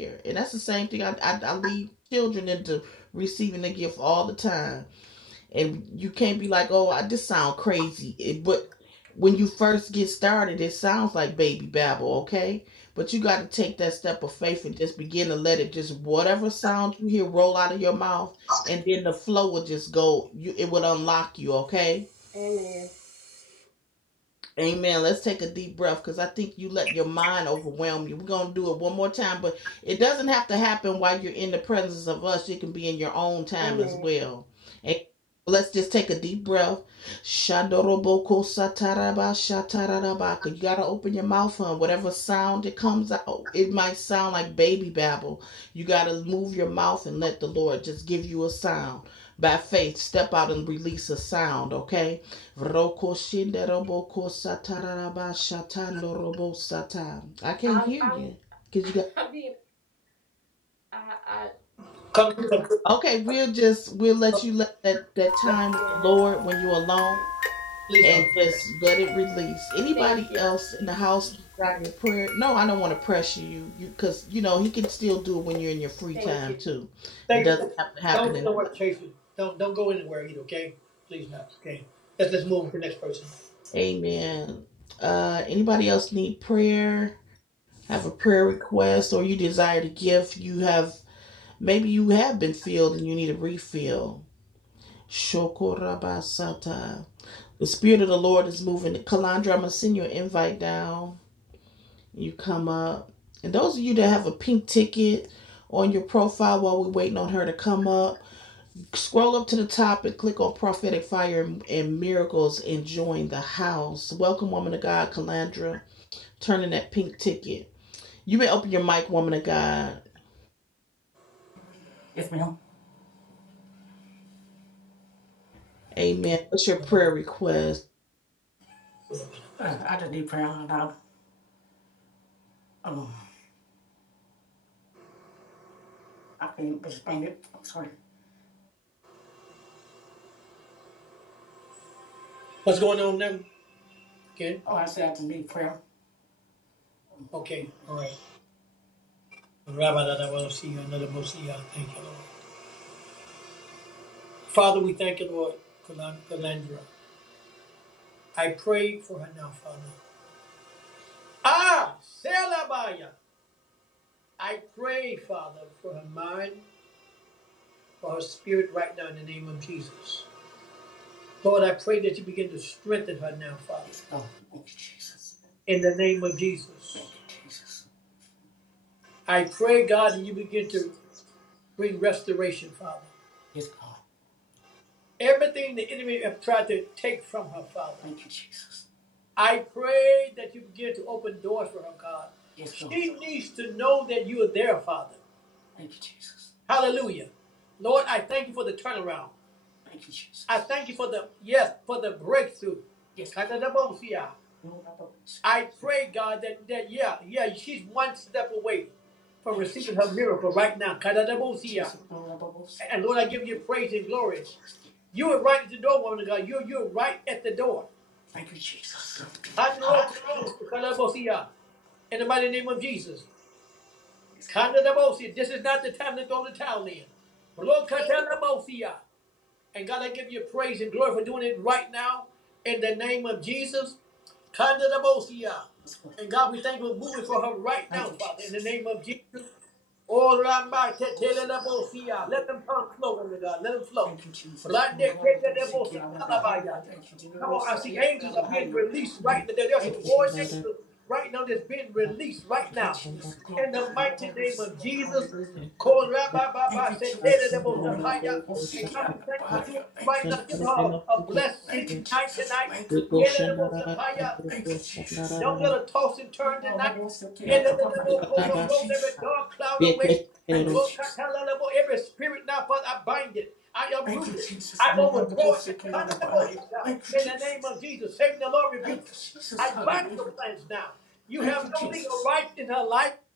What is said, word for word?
And that's the same thing. I, I, I lead children into receiving the gift all the time. And you can't be like, oh, I just sound crazy. It, but when you first get started, it sounds like baby babble, okay? But you got to take that step of faith and just begin to let it just, whatever sound you hear roll out of your mouth, and then the flow will just go, you, it would unlock you, okay? Amen. Amen. Let's take a deep breath, because I think you let your mind overwhelm you. We're going to do it one more time, but it doesn't have to happen while you're in the presence of us. It can be in your own time Amen. As well. And let's just take a deep breath. Shandoroboko sataraba shatarabaka. You got to open your mouth on whatever sound it comes out. It might sound like baby babble. You got to move your mouth and let the Lord just give you a sound. By faith, step out and release a sound, okay? I can't hear I, you. Cause you got... I mean, I, I... Okay, we'll just, we'll let you let that, that time with the Lord when you're alone and just let it release. Anybody else in the house got your prayer? No, I don't want to pressure you, you, because, you know, he can still do it when you're in your free time, too. It doesn't have to happen. Don't, don't, Tracy. Don't, don't go anywhere either, okay? Please not, okay? Let's, let's move to the next person. Amen. Uh, anybody else need prayer? Have a prayer request, or you desire to give? You have, maybe you have been filled and you need a refill. Shokorabasata. The Spirit of the Lord is moving. Kalandra, I'm going to send you an invite down. You come up. And those of you that have a pink ticket on your profile while we're waiting on her to come up, scroll up to the top and click on Prophetic Fire and, and Miracles and join the house. Welcome, woman of God, Kalandra. Turning that pink ticket. You may open your mic, woman of God. Yes, ma'am. Amen. What's your prayer request? Uh, I just need prayer about um I can't explain it. I'm sorry. What's going on now? Okay. Oh, I said I just need prayer. Okay, all right. Thank you, Lord. Father, we thank you, Lord, Kalandra. I pray for her now, Father. Ah, Selabaya. I pray, Father, for her mind, for her spirit right now in the name of Jesus. Lord, I pray that you begin to strengthen her now, Father. Oh, thank you, Jesus. In the name of Jesus. Thank you, Jesus. I pray, God, that you begin to bring restoration, Father. Yes, God. Everything the enemy have tried to take from her, Father. Thank you, Jesus. I pray that you begin to open doors for her, God. Yes, God. She needs to know that you are there, Father. Thank you, Jesus. Hallelujah. Lord, I thank you for the turnaround. Thank you, Jesus. I thank you for the, yes, for the breakthrough. Yes. I pray, God, that, that yeah, yeah, she's one step away from receiving her miracle right now. And Lord, I give you praise and glory. You are right at the door, woman of God. You're, you're right at the door. Thank you, Jesus. In the mighty name of Jesus. This is not the time to throw the towel in. And God, I give you praise and glory for doing it right now in the name of Jesus. And God, we thank you for moving for her right now, Father, in the name of Jesus. Let them come flow, God. Let them flow. Come on, I see angels are being released right now. There's a voice right now that's being released right now. In the mighty name of Jesus. Right now, give her a blessed night tonight. Don't let her toss and turn tonight. Every dark cloud away. Every spirit now, Father, I bind it. I uproot it. I overthrow it. In the name of Jesus, Satan, the Lord rebuke. I bind your plans now. You have no legal right in her life.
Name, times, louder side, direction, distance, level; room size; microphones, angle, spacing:
voice 1, 0.0-1.9 2.1-8.6 9.2-22.0 24.6-34.9 35.5-58.3 58.7-59.0 62.8-67.2 68.0-77.6 78.0-78.5 83.7-84.6 85.0-87.2 87.8-94.2 94.8-101.2 102.2-103.0 103.4-117.6 117.9-120.0 126.0-127.8 249.2-249.3 250.3-250.6 253.1-253.2 257.2-258.8 260.2-261.0 261.9-262.0 262.9-264.3 264.7-264.8 265.1-265.7 267.5-267.6 268.4-268.7 269.8-270.2 270.5-270.8, left 3 dB, 30° left, 0.4 m, -25 dB
voice 2, 22.3-23.7 33.6-34.1 36.5-36.6 57.6-58.3 58.8-59.5 60.9-61.5 65.7-66.2 67.1-67.2 69.9-70.4 76.1-76.5, equal, 55° right, 1.3 m, -31 dB
voice 3, 61.9-62.7 67.9-68.3 77.3-77.7 78.1-79.1 79.4-80.7 81.1-81.8 82.2-83.5 126.8-127.0 129.1-129.6 139.5-139.8 140.8-140.9 141.8-143.4 144.4-144.6 147.3-148.4 149.7-155.6 155.9-157.6 158.3-163.1 164.4-166.6 168.0-174.1 175.7-177.1 179.3-181.0 181.8-183.0 185.2-188.1 189.4-192.3 192.7-195.1 196.7-197.3 197.8-199.3 200.5-202.8 203.4-204.3 205.4-208.8 209.5-211.9 212.8-214.4 215.1-217.8 219.6-220.0 220.4-221.5 222.1-223.2 224.5-227.0 227.6-229.0 229.7-232.2 232.6-233.9 234.5-235.6 236.2-239.5 240.1-244.1 244.6-246.8 247.4-250.8 251.1-253.0 253.6-255.3 255.8-258.4 258.8-259.4 259.7-259.8 260.1-261.8 262.1-262.7 263.2-264.4 265.4-266.9 267.5-270.1 270.7-273.5 273.7-274.3 274.8-275.6 275.9-276.0 276.3-276.9 277.1-279.0 279.6-280.9 281.3-283.1, equal, 5° right, 0.9 m, -27 dB
music box, 65.3-71.2 71.8-73.9 74.6-75.6 76.0-76.1, left 7 dB, 90° left, 0.5 m, -27 dB
voice 4, 121.6-126.0 128.7-131.2 132.1-132.2 132.5-132.6 132.8-133.5 136.4-138.7 143.8-145.8 147.1-148.0 173.8-175.3 176.9-177.9 178.2-178.7 179.1-179.2 180.7-180.9 181.3-181.8 183.5-184.0 188.0-188.9 192.6-193.0 195.7-196.5 199.8-200.6 203.2-203.6 204.6-205.4 209.5-210.1 211.7-212.9 214.2-214.6 214.8-215.0 218.3-220.6 223.0-223.1 224.3-224.6 228.0-228.1 235.8-236.2 237.9-238.7 241.1-242.2 244.0-248.8 249.3-249.4 249.8-250.6 252.6-255.6 256.7-258.2 258.5-259.1 259.4-260.6 261.7-263.4 264.5-265.4 266.4-269.1 270.5-271.2 274.0-276.6 276.8-277.5 278.8-280.2 281.4-282.3, left 2 dB, 50° left, 1.2 m, -36 dB
7.2 x 2.5 x 2.3 m
head